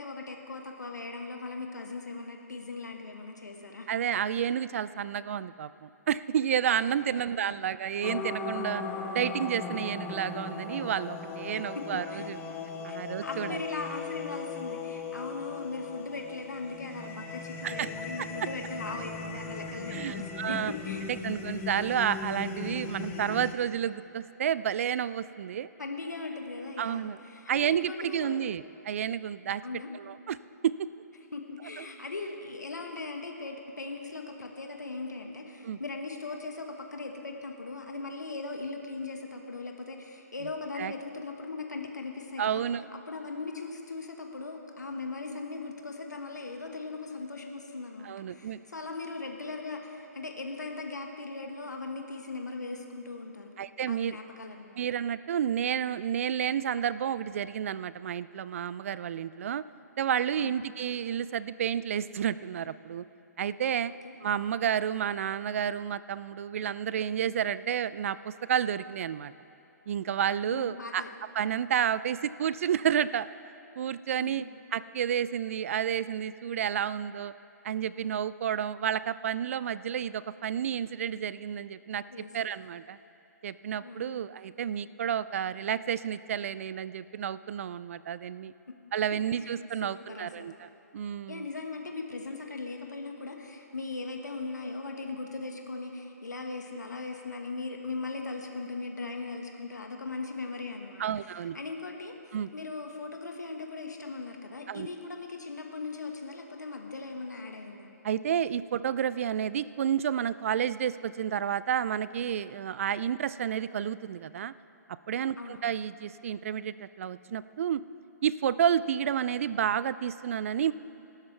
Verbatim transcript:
ఒకటి ఎక్కువ తక్కువ వేయడంలో మళ్ళీ మీ కజిన్స్ ఏమన్నా టీజింగ్ లాంటివి ఏమన్నా చేశారా? అదే ఆ ఏనుగు చాలా సన్నగా ఉంది పాపం. ఏదో అన్నం తిన్నది దానిలాగా ఏం తినకుండా డైటింగ్ చేస్తున్న ఏనుగులాగా ఉందని వాళ్ళు ఒకటే నవ్వు ఆ రోజు. ఆ రోజు అప్పుడు చూడండి. మీరిలా ఆన్సర్ ఇవ్వాల్సింది. అవును మీరు ఫుడ్ పెట్టలేదు అందుకే అది అలా బక్క చిక్కిపోయింది. మీకు ఫుడ్ పెడితే లావయితుంది అన్న లెక్కలో ఆ! చెప్పాల్సింది. అంటే కొన్ని కొన్ని సార్లు అ అలాంటివి మనం తర్వాత రోజుల్లో గుర్తొస్తే భలే నవ్వొస్తుంది. ఫన్నీగా ఉంటుంది గదా! యాహ్! అవును. ఆ ఏనుగు ఇంకోటి ఇప్పటికి ఉంది. ఆ ఏనుగు అవునా? దాచిపెట్టుకున్నాం. అది ఎలా ఉంటాయంటే పెయింట్ పెయింటింగ్స్‌లో ఒక ప్రత్యేకత ఏంటి అంటే, హ్మ్. మీరన్నీ స్టోర్ చేసి ఒక పక్కన ఎత్తిపెట్టినప్పుడు, అది మళ్ళీ ఏదో ఇల్లు క్లీన్ చేసేటప్పుడు, లేకపోతే ఏదో ఒక దాన్ని ఎగ్జాక్ట్. వెతుకుతున్నప్పుడు మన కంటికి కనిపిస్తాయి కదా! అవును. అప్పుడు అవన్నీ చూసి చూసేటప్పుడు ఆ మెమరీస్ అన్నీ గుర్తుకొస్తాయి. దానివల్ల ఏదో తెలియని ఒక సంతోషం వస్తుందనమాట. అవును. మీ సో, అలా మీరు రెగ్యులర్‌గా అంటే ఎంత ఎంత గ్యాప్ పీరియడ్‌లో అవన్నీ తీసి నెమరు వేసుకుంటూ ఉంటారు. అయితే ఆ మీరు జ్ఞాపకాలన్నీ. మీరన్నట్టు నేను నేను లేని సందర్భం ఒకటి జరిగిందనమాట మా ఇంట్లో. మా అమ్మగారు వాళ్ళ ఇంట్లో. అయితే వాళ్ళు ఆ! ఇంటికి ఇల్లు సర్ది పెయింట్‌లేస్తున్నట్టున్నారప్పుడు. అయితే ఓకే. మా అమ్మగారు, మా నాన్నగారు, మా తమ్ముడు వీళ్ళందరూ ఏం జేశారంటే నా పుస్తకాలు దొరికినాయనమాట. ఇంక వాళ్ళు హ్మ్. ఆహ్, పాతవి. ఆ పనంతా ఆపేసి కూర్చున్నారట. కూర్చొని హుహు. అక్కిదేసింది, అదేసింది చూడు ఎలా ఉందో అని జెప్పి నవ్వుకోవడం. వాళ్ళకా పనిలో మధ్యలో ఇదొక ఫన్నీ ఇన్సిడెంట్ జరిగిందని జెప్పి నాకు యెస్. యెస్. చెప్పారనమాట. చెప్పినప్పుడు యాహ్! అయితే మీకు కూడా ఒక రిలాక్సేషన్ ఇచ్చాలే నేనని జెప్పి నవ్వుకున్నాం అనమాట అదన్నీ. వాళ్ళవన్నీ చూసుకొని సూపరసల. నవ్వుకున్నారంట. హ్మ్. యాహ్! నిజంగా అంటే మీ ప్రెజెన్స్ అక్కడ లేకపోయినా కూడా, మీ ఏవైతే ఉన్నాయో వాటిని గుర్తు తెచ్చుకొని, ఇలా వేసింది, అలా వేసిందని మీరు మిమ్మల్ని తలుచుకుంటూ, మీ డ్రాయింగ్ తలుచుకుంటూ అదొక మంచి మెమరీ అనమాట. అవునవును. అండ్ ఇంకోటి హ్మ్. మీరు ఫోటోగ్రఫీ అంటే కూడా ఇష్టమన్నారు కదా! అవును. ఇది కూడా మీకు చిన్నప్పటి నుంచే వచ్చిందా? లేకపోతే మధ్యలో ఏమన్నా యాడ్ అయిందా? అయితే ఈ ఫోటోగ్రఫీ అనేది కొంచెం మనం కాలేజ్ డేస్‌కొచ్చిన తర్వాత మనకి ఆహ్, ఆ ఇంట్రెస్ట్ అనేది కలుగుతుంది గదా! అప్పుడే అనుకుంటా అవునవును. ఈ జస్ట్ ఇంటర్మీడియేట్ అట్లా వచ్చినప్పుడు ఈ ఫోటోలు తీయడం అనేది బాగా తీస్తున్నానని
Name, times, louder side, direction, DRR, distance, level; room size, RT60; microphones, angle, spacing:
voice 1, 0.0-3.9 7.1-7.5 11.7-11.8 12.1-12.4 12.8-21.3 25.8-28.5 29.6-29.9 31.3-42.6 42.9-53.5 53.9-54.7 60.3-60.7 64.0-64.1 70.5-71.1 74.2-74.4 82.1-82.5 83.7-84.2 88.7-88.8 89.1-90.5 91.3-107.9 115.4-115.7, left 3 dB, 80° left, 3 dB, 1.6 m, -39 dB
voice 2, 3.9-8.8 9.1-12.4 12.8-13.6 17.6-18.0 19.9-20.7 21.1-25.7 26.8-27.2 27.5-29.6 29.9-30.4 30.6-30.9 31.8-31.9 35.6-35.8 40.8-40.9 42.4-42.8 48.0-48.6 53.6-54.2 54.8-59.6 60.0-63.0 63.4-63.9 64.2-69.3 69.9-71.0 71.4-73.3 73.8-74.5 74.7-77.3 77.6-83.0 83.4-88.5 88.9-90.7 90.9-91.5 101.0-101.6 102.3-102.5 104.7-104.9 108.0-114.5 115.1-117.8 118.2-120.7, right 9 dB, 50° right, 17 dB, 0.4 m, -30 dB
sound 1, 8.0-23.5, left 4 dB, 25° left, 1.1 m, -38 dB
25.5 x 12.5 x 3.4 m, 2.9 s
figure-of-eight pair, 130°, 9 cm